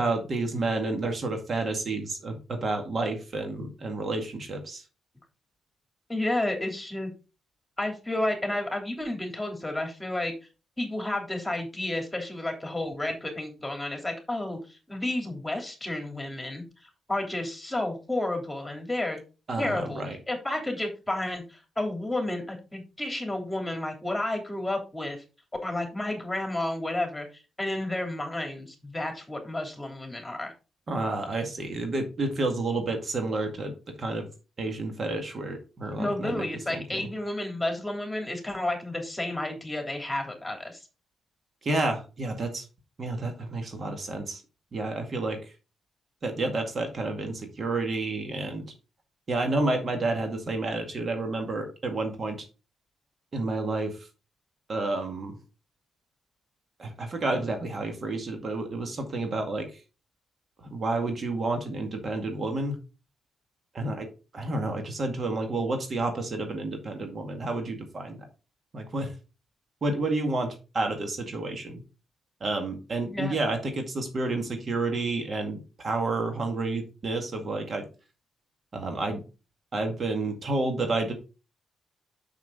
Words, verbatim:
about these men and their sort of fantasies a- about life and and relationships. Yeah, it's just I feel like, and I've I've even been told so. That I feel like people have this idea, especially with like the whole red pill thing going on. It's like, oh, these Western women are just so horrible and they're Uh, terrible. Right. If I could just find a woman, a traditional woman like what I grew up with, or like my grandma and whatever, and in their minds, that's what Muslim women are. Uh, I see. It, it feels a little bit similar to the kind of Asian fetish where where a lot No, of men make literally, the it's same like thing. Asian women, Muslim women, is kind of like the same idea they have about us. Yeah, yeah, that's yeah, that, that makes a lot of sense. Yeah, I feel like that yeah, that's that kind of insecurity and yeah, I know my, my dad had the same attitude. I remember at one point in my life, um I, I forgot exactly how he phrased it, but it, it was something about like why would you want an independent woman? And I I don't know, I just said to him like, well, what's the opposite of an independent woman? How would you define that? Like what what what do you want out of this situation? Um, and, and Yeah. yeah, I think it's this weird insecurity and power hungriness of like I um, I I've been told that I d-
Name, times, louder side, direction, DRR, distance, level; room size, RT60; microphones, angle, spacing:
voice 1, 0.0-4.8 19.5-20.2 30.9-34.3 34.6-36.4 36.7-37.1 41.6-42.7 43.0-44.4 44.7-45.5 46.2-48.7 49.3-52.5 53.3-54.0 54.7-55.4 56.8-59.7 60.7-62.8 63.7-64.1 64.3-68.2 68.7-69.1 69.8-70.5 70.7-71.8 72.4-77.8 78.7-79.2 79.7-81.1, right 2 dB, 50° right, 4 dB, 2.1 m, -30 dB
voice 2, 6.1-7.1 7.8-10.3 10.8-19.2 19.6-25.2 25.6-27.3 27.6-30.5 36.0-40.9 73.0-73.4, left 1 dB, 15° left, 3 dB, 3.1 m, -31 dB
6.6 x 6.2 x 3.9 m, 0.32 s
hypercardioid pair, 45°, 0 cm